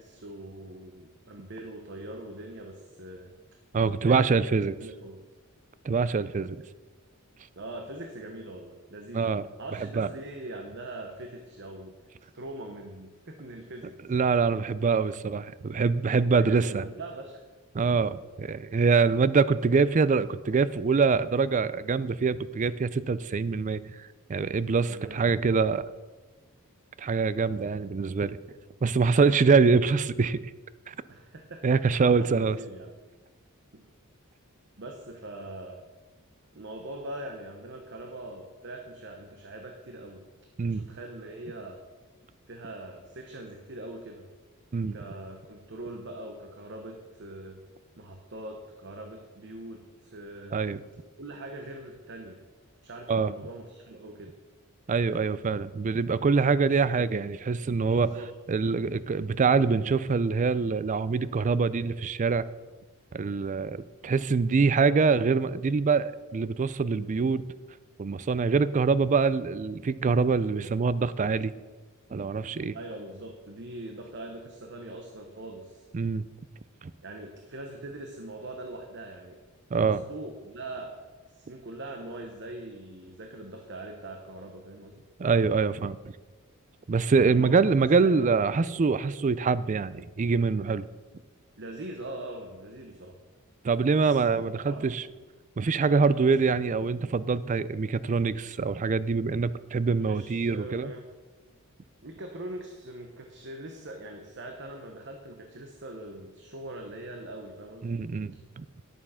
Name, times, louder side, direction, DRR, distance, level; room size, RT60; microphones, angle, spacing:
voice 1, 0.0-3.3 4.0-5.2 7.6-11.9 12.3-14.0 16.3-17.5 24.9-25.3 29.1-29.6 31.1-31.6 32.1-32.9 33.7-33.8 34.8-35.8 36.5-40.2 40.7-41.8 42.5-44.3 44.9-47.6 48.0-50.6 51.2-52.4 52.8-54.4 55.0-55.3 57.9-58.3 72.7-75.9 77.0-79.4 79.7-81.0 81.4-85.0 87.1-88.3 91.6-93.2 93.9-94.9 99.9-101.1 102.0-107.9, right 1 dB, 55° right, 3 dB, 1.0 m, -42 dB
voice 2, 3.7-4.7 5.8-6.6 9.1-9.5 9.9-10.1 14.1-16.9 17.7-25.9 27.0-28.4 28.8-30.4 30.9-31.0 31.6-32.6 40.6-40.8 44.7-44.9 50.5-50.8 53.1-53.3 54.9-58.2 58.5-62.4 63.1-67.4 68.0-71.5 72.1-72.8 75.9-76.3 76.8-76.9 79.7-80.0 85.2-86.1 86.9-90.9 93.6-95.1 95.6-100.9 107.8-108.6, right 4 dB, 35° right, 16 dB, 0.4 m, -24 dB
11.0 x 7.2 x 5.7 m, 1.3 s
head